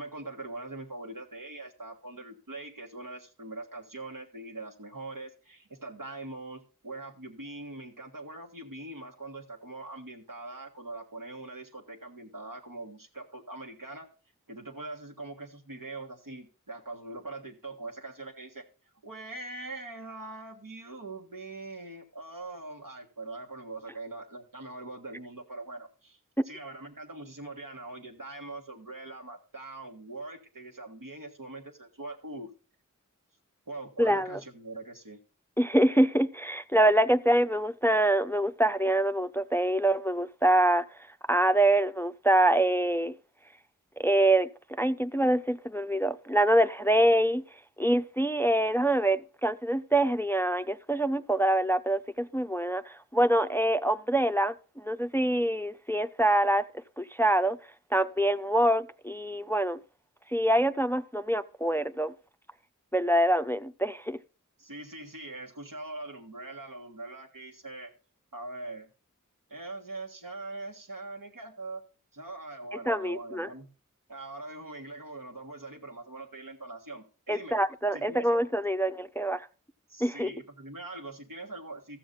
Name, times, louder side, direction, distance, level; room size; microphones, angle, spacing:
voice 1, 0.0-14.1 14.5-18.6 19.0-26.2 26.4-32.5 33.7-35.2 64.6-67.9 68.3-68.9 69.5-71.8 72.1-73.7 74.1-77.6 77.9-78.3 79.9-82.0, right 2 dB, 90° right, 1.6 m, -42 dB
voice 2, 34.0-34.4 35.6-40.8 41.3-43.1 44.0-44.5 44.8-47.4 47.8-56.6 57.0-57.6 57.9-59.8 60.3-62.1 62.9-64.2 72.7-73.5 77.3-79.5 80.0-80.3, right 1 dB, 5° left, 0.4 m, -25 dB
14.0 x 7.2 x 3.9 m
wide cardioid pair, 40°, 33 cm